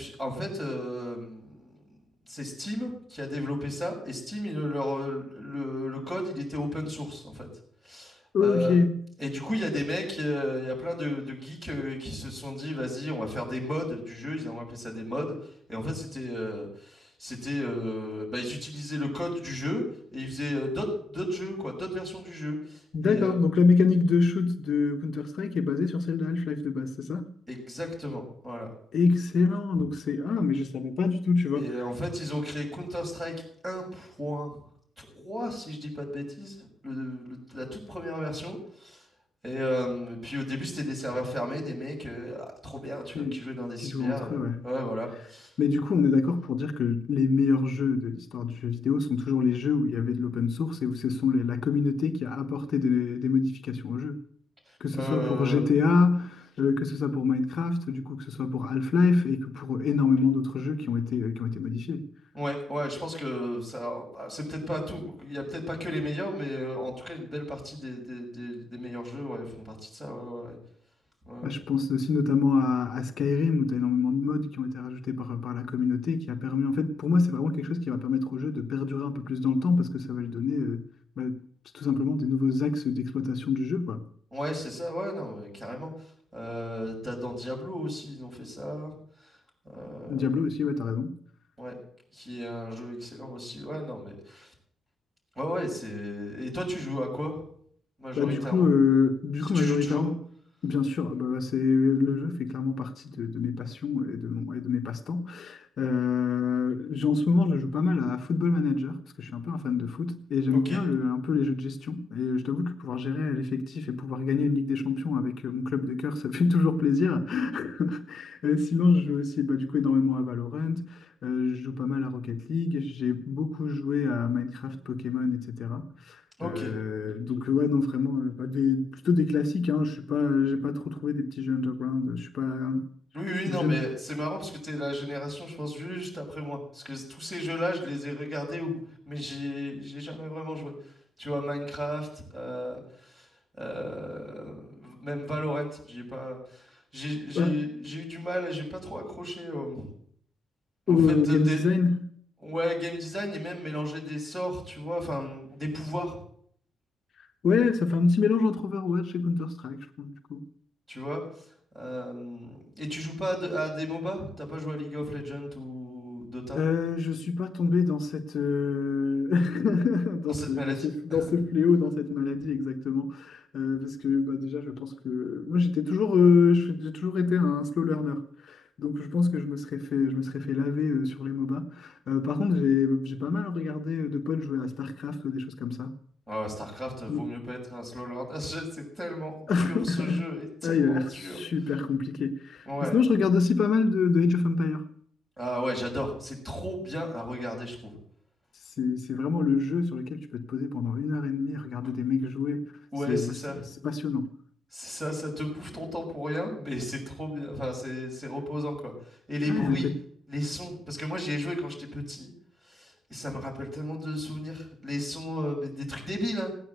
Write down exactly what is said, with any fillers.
En fait, euh, c'est Steam qui a développé ça, et Steam, il, leur, le, le code, il était open source, en fait. Ok. Euh, et du coup, il y a des mecs, euh, il y a plein de, de geeks euh, qui se sont dit, vas-y, on va faire des mods du jeu, ils ont appelé ça des mods, et en fait, c'était... Euh, C'était, euh, bah, ils utilisaient le code du jeu et ils faisaient euh, d'autres d'autres jeux, quoi, d'autres versions du jeu. Et, D'accord, euh, donc la mécanique de shoot de Counter-Strike est basée sur celle de Half-Life de base, c'est ça? exactement, voilà. Excellent, donc c'est... Ah, mais je savais pas du tout, tu vois. Et euh, en fait, ils ont créé Counter-Strike un point trois, si je dis pas de bêtises, le- le- la toute première version. Et euh, puis au début, c'était des serveurs fermés, des mecs, euh, ah, trop bien, tu vois, qui jouaient dans des Qui jouent cyber. entre eux, ouais. Ouais, voilà. Mais du coup, on est d'accord pour dire que les meilleurs jeux de l'histoire du jeu vidéo sont toujours les jeux où il y avait de l'open source et où ce sont les- la communauté qui a apporté des, des modifications au jeu. Que ce soit pour Euh, G T A, euh, que ce soit pour Minecraft, du coup, que ce soit pour Half-Life et que pour énormément d'autres jeux qui ont été, qui ont été modifiés. Ouais, ouais, je pense que ça, c'est peut-être pas tout, il y a peut-être pas que les meilleurs, mais euh, en tout cas, une belle partie des, des, des- des meilleurs jeux, ouais, font partie de ça, ouais, ouais, ouais. Bah, Ouais. je pense aussi notamment à, à Skyrim où tu as énormément de mods qui ont été rajoutés par, par la communauté qui a permis, en fait, pour moi, c'est vraiment quelque chose qui va permettre au jeu de perdurer un peu plus dans le temps parce que ça va lui donner euh, bah, tout simplement des nouveaux axes d'exploitation du jeu, quoi. Ouais, c'est ça, ouais, non, mais carrément. Euh, t'as dans Diablo aussi, ils ont fait ça. Euh, Diablo aussi, ouais, t'as raison. ouais, qui est un jeu excellent aussi. Ouais, non, mais. Ouais, ouais, c'est. Et toi, tu joues à quoi? Bah, du coup, Majoritairement. euh, du Si coup, tu joues toujours. majoritairement, bien sûr, bah, c'est, le jeu fait clairement partie de, de mes passions et de, mon, et de mes passe-temps. Euh, j'ai- en ce moment, je joue pas mal à Football Manager parce que je suis un peu un fan de foot et j'aime Ok. bien le- un peu les jeux de gestion. Et je t'avoue que pouvoir gérer l'effectif et pouvoir gagner une Ligue des Champions avec euh, mon club de cœur, ça fait toujours plaisir. Euh, sinon, je joue aussi bah, du coup énormément à Valorant. Euh, je joue pas mal à Rocket League. J'ai beaucoup joué à Minecraft, Pokémon, et cetera. Ok. Euh, donc ouais, non, vraiment, euh, bah, des- plutôt des classiques, hein. Je suis pas, j'ai pas trop trouvé des petits jeux underground. Je suis pas, Oui, oui, non, j'aime. mais c'est marrant parce que t'es la génération, je pense, juste après moi. Parce que tous ces jeux-là, je les ai regardés, ou- mais j'ai j'ai jamais vraiment joué. Tu vois, Minecraft, euh, euh, même Valorant, j'ai pas, j'ai Ouais, j'ai- j'ai eu du mal, j'ai pas trop accroché au, au au fait game des, design. ouais, game design et même mélanger des sorts, tu vois, enfin, des pouvoirs, Ouais, ça fait un petit mélange entre Overwatch et Counter-Strike, je trouve, du coup. tu vois. Euh, et tu joues pas à, de- à des MOBA? T'as pas joué à League of Legends ou Dota? Euh, je suis pas tombé dans cette, euh, Dans dans ce, cette dans ce, maladie? dans ce fléau, dans cette maladie exactement. Euh, parce que bah, déjà, je pense que moi, j'étais toujours, euh, je- j'ai toujours été un slow learner. Donc, je pense que je me serais fait, je me serais fait laver euh, sur les MOBA. Euh, par contre, j'ai, j'ai pas mal regardé euh, de potes jouer à StarCraft ou des choses comme ça. Ah, StarCraft, vaut mieux pas être un slow learner. C'est tellement dur, ce jeu est Ah, il a tellement l'air dur. super compliqué. Mais sinon, Ouais. je regarde aussi pas mal de, de Age of Empires. Ah ouais, j'adore. C'est trop bien à regarder, je trouve. C'est c'est vraiment le jeu sur lequel tu peux te poser pendant une heure et demie, regarder des mecs jouer. Ouais, C'est c'est c'est- ça. c'est passionnant. C'est ça, ça te bouffe ton temps pour rien, mais c'est trop bien. Enfin, c'est c'est reposant, quoi. Et les Ouais, bruits, mais les sons. Parce que moi, j'y ai joué quand j'étais petit. Et ça me rappelle tellement de souvenirs. Les sons, euh, mais des trucs débiles, hein.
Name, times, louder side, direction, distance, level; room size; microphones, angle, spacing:
voice 1, 0.0-1.7 2.2-7.5 7.8-8.8 9.2-19.8 20.1-23.3 27.5-28.7 31.5-33.3 33.6-34.6 35.0-39.1 39.4-45.5 54.7-55.6 62.3-70.6 71.3-71.5 84.3-85.9 86.3-88.9 89.2-89.4 89.6-90.3 91.6-91.8 92.1-94.5 95.4-97.4 98.0-98.7 99.5-100.0 110.5-110.8 126.4-126.8 133.1-138.8 139.1-140.9 141.2-143.3 143.6-149.9 150.9-151.7 152.4-156.2 160.9-161.2 161.7-166.6 170.3-171.3 186.3-191.4 192.7-193.0 195.4-198.0 202.9-203.6 204.7-209.9 210.3-212.3 212.6-216.5, left 1 dB, 15° right, 6.3 m, -34 dB
voice 2, 8.3-9.0 22.9-27.2 28.9-31.6 43.1-43.4 43.8-44.6 45.6-54.2 54.8-62.1 71.4-80.8 81.2-81.4 81.7-84.0 90.1-91.1 98.2-100.2 100.6-132.9 133.5-133.8 147.3-147.6 150.9-152.1 157.4-160.4 166.5-185.9 187.1-187.2 189.5-190.3 190.6-194.9 198.8-202.6 203.1-203.3 203.8-204.3 209.5-209.9, left 5 dB, 55° left, 1.2 m, -26 dB
18.0 x 9.2 x 8.0 m
wide cardioid pair, 165°, 0 cm